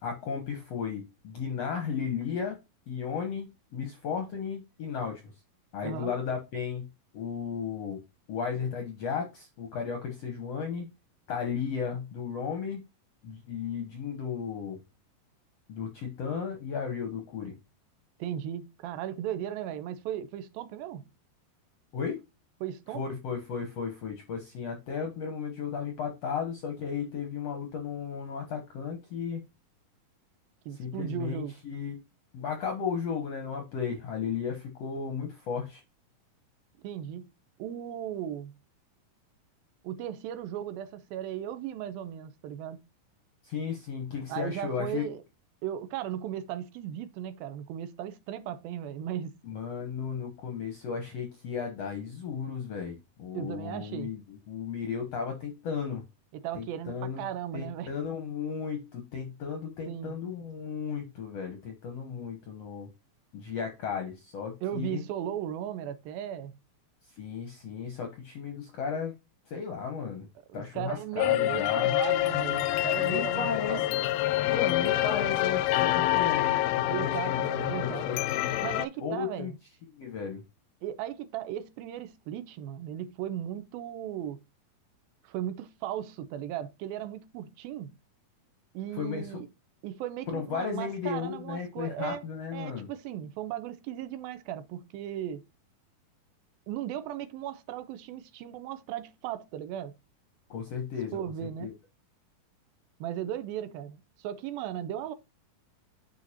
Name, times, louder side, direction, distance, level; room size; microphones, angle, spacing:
voice 1, 0.0-2.6 2.9-5.3 5.7-6.9 7.1-8.0 8.3-10.9 11.3-12.8 13.2-14.8 15.7-17.5 21.9-22.2 22.9-29.4 30.8-32.0 32.3-35.8 43.4-45.1 49.4-56.0 56.5-57.2 57.5-62.9 63.3-65.0 67.2-69.1 69.5-70.3 70.5-72.0 73.0-74.0 74.5-78.6 79.0-79.5 80.0-80.4 88.9-89.4 90.3-92.9 100.5-101.2 101.6-101.7, left 6 dB, 70° left, 1.5 m, -34 dB
voice 2, 5.8-6.1 18.2-21.0 22.6-23.0 30.7-31.5 36.8-37.3 37.6-38.5 39.8-42.8 44.3-45.2 45.6-49.3 53.3-54.1 56.3-57.9 59.9-60.1 64.6-66.5 70.5-73.9 76.9-78.1 78.6-79.5 80.8-84.4 85.2-87.9 88.7-89.5 89.8-92.2 92.5-95.4 96.7-99.9 101.1-101.7 103.0-105.1, right 10 dB, 85° right, 2.4 m, -36 dB
sound 1, 71.2-78.9, left 15 dB, 85° left, 2.4 m, -27 dB
9.2 x 4.9 x 2.8 m
omnidirectional pair, 4.3 m